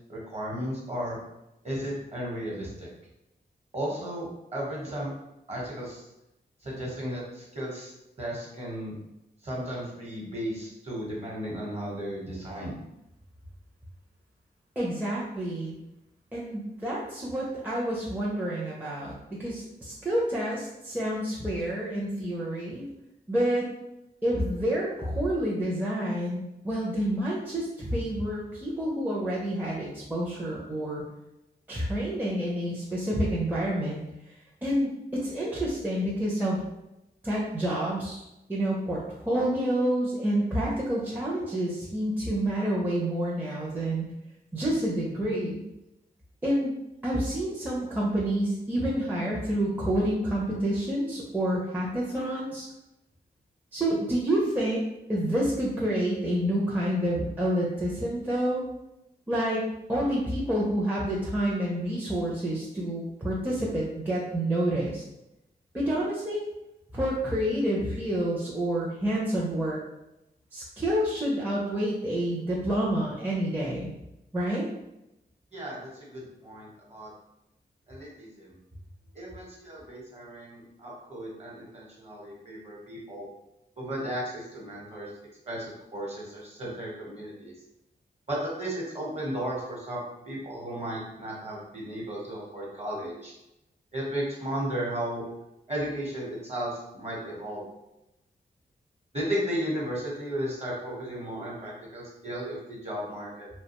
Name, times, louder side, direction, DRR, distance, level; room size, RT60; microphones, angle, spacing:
voice 1, 0.1-1.2 1.6-2.9 3.7-5.1 5.5-6.0 6.6-8.9 9.4-12.8 75.5-77.1 77.9-78.6 79.1-83.3 83.8-85.1 85.5-87.5 88.3-93.3 93.9-95.2 95.7-97.6 99.1-103.5, equal, 40° right, -4 dB, 1.1 m, -34 dB
voice 2, 14.8-15.8 16.3-22.9 23.3-23.7 24.2-31.0 31.7-34.0 34.6-36.6 37.2-38.2 38.5-44.1 44.5-45.6 46.4-46.7 47.0-52.7 53.7-54.8 55.1-58.6 59.3-59.6 59.9-65.0 65.7-66.4 66.9-69.8 70.5-73.9 74.3-74.7, right 1 dB, 10° right, -5 dB, 0.5 m, -28 dB
2.4 x 2.2 x 2.9 m, 0.90 s
cardioid pair, 75°, 17 cm